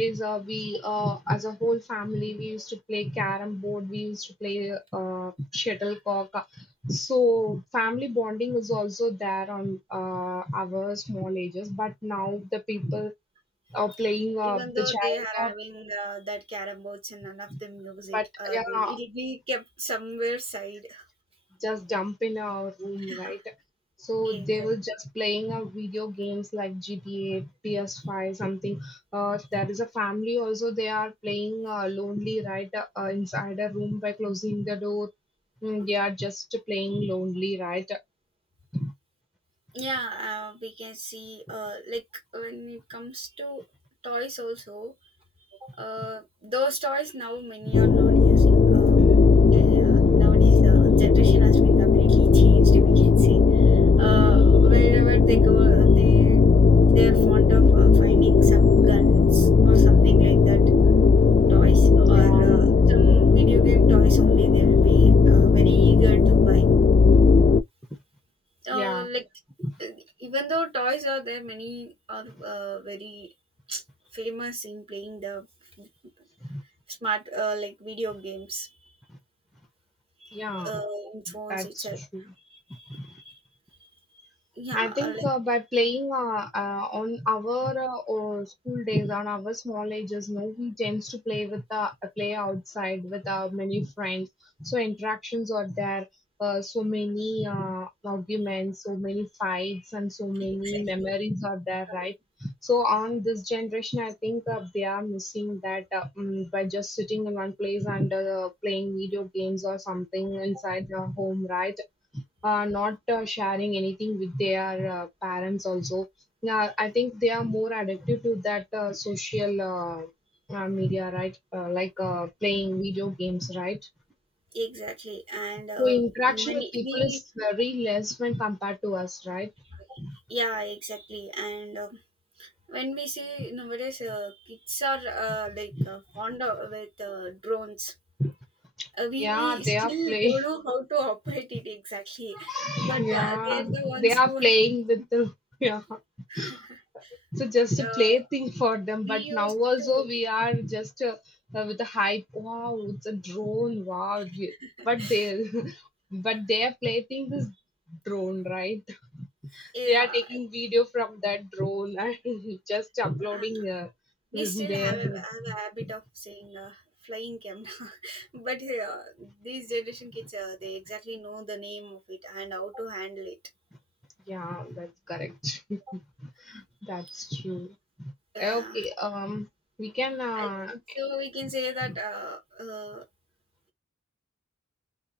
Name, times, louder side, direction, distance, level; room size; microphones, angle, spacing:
voice 1, 0.0-13.1 13.7-15.5 17.5-17.6 18.1-19.0 21.6-23.4 24.0-35.1 35.6-38.0 38.7-38.9 47.6-47.7 49.5-49.6 61.4-61.5 62.1-62.6 68.7-69.1 69.6-69.7 76.4-76.6 80.3-80.7 81.5-82.3 82.7-83.2 84.7-94.3 94.6-96.1 96.4-102.1 102.4-111.8 112.1-116.1 116.4-120.1 120.5-123.8 125.8-129.5 130.0-130.2 135.8-135.9 138.2-138.3 138.8-138.9 139.2-140.4 142.3-145.3 145.6-146.0 146.3-146.7 146.9-147.0 147.3-151.2 151.5-154.5 154.8-155.8 156.1-157.5 157.9-159.3 159.5-163.9 164.3-165.5 165.8-165.9 174.3-176.0 176.4-178.1 178.4-179.5 179.8-180.8, left 1 dB, ahead, 0.7 m, -29 dB
voice 2, 14.4-21.0 23.1-23.4 24.2-24.7 39.7-42.0 42.3-43.6 44.0-44.9 45.6-49.1 49.5-56.5 56.8-60.6 61.5-66.7 68.6-69.2 69.8-73.3 73.7-73.8 74.1-75.5 75.8-75.9 76.9-78.7 80.2-83.4 84.6-85.2 100.6-101.1 101.9-102.1 124.5-126.0 126.3-127.2 129.9-130.0 130.3-132.0 132.4-137.9 138.9-144.5 146.3-147.2 147.8-148.2 149.0-149.5 149.8-150.1 154.6-155.2 159.7-160.2 163.2-163.6 164.3-173.3 175.9-176.0 178.3-178.8 180.4-183.0, right 1 dB, 30° right, 1.4 m, -34 dB
sound 1, 47.7-67.6, left 5 dB, 35° left, 0.3 m, -16 dB
2.9 x 2.8 x 3.8 m
head